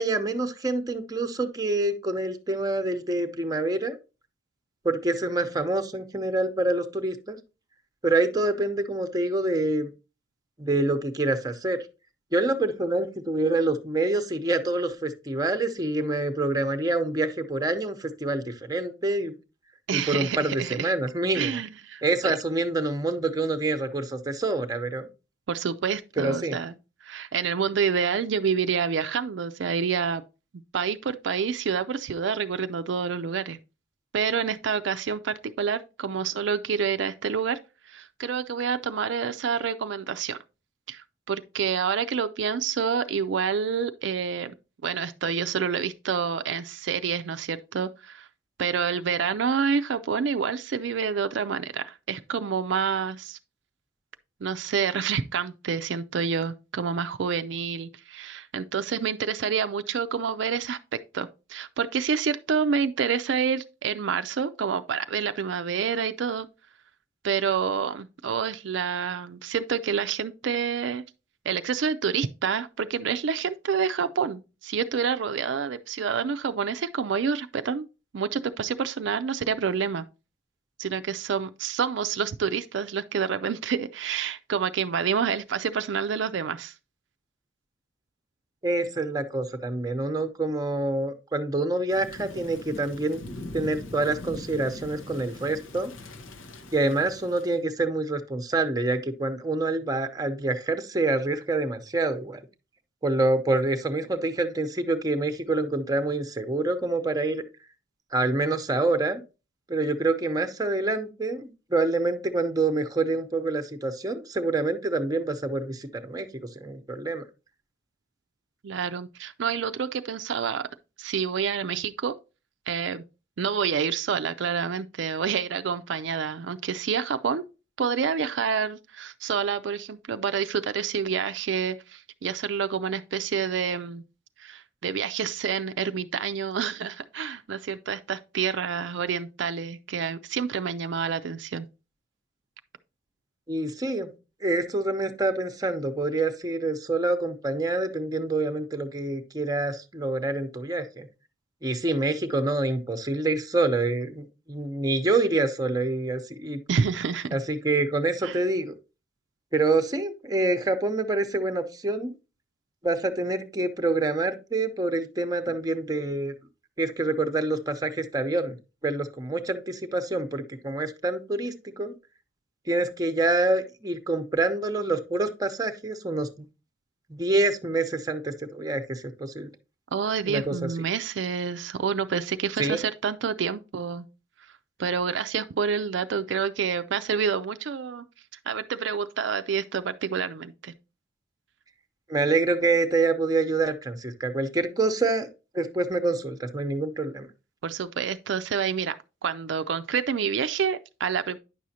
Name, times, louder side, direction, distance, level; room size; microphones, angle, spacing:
voice 1, 0.0-3.9 4.8-7.4 8.0-9.9 10.6-11.8 12.3-19.3 19.9-21.5 22.0-25.1 26.2-26.5 88.6-93.2 93.5-95.9 96.7-102.4 103.0-107.4 108.1-109.2 109.7-116.3 116.6-117.2 143.5-144.1 144.4-151.1 151.6-156.6 157.3-158.7 159.5-162.1 162.8-166.3 166.8-168.6 168.8-171.9 172.7-176.5 177.1-179.5 180.3-180.5 182.6-182.8 192.1-195.3 195.5-197.3, right 2 dB, 20° right, 0.7 m, -26 dB
voice 2, 19.9-20.9 21.3-22.4 25.5-26.7 27.0-30.2 30.7-33.6 34.1-37.6 37.9-40.4 40.9-44.5 44.8-48.3 48.6-53.4 54.4-66.5 67.2-71.0 71.5-77.9 78.1-80.0 80.8-86.7 118.6-120.7 121.0-122.1 122.7-123.0 123.4-127.4 127.8-134.0 134.4-141.7 156.7-157.3 158.2-158.4 179.9-184.1 184.8-188.0 188.5-190.7 197.6-199.0 199.2-201.4, right 6 dB, 70° right, 0.4 m, -28 dB
Thunder / Rain, 91.9-97.6, left 1 dB, 90° left, 1.0 m, -41 dB
9.6 x 6.2 x 2.8 m
head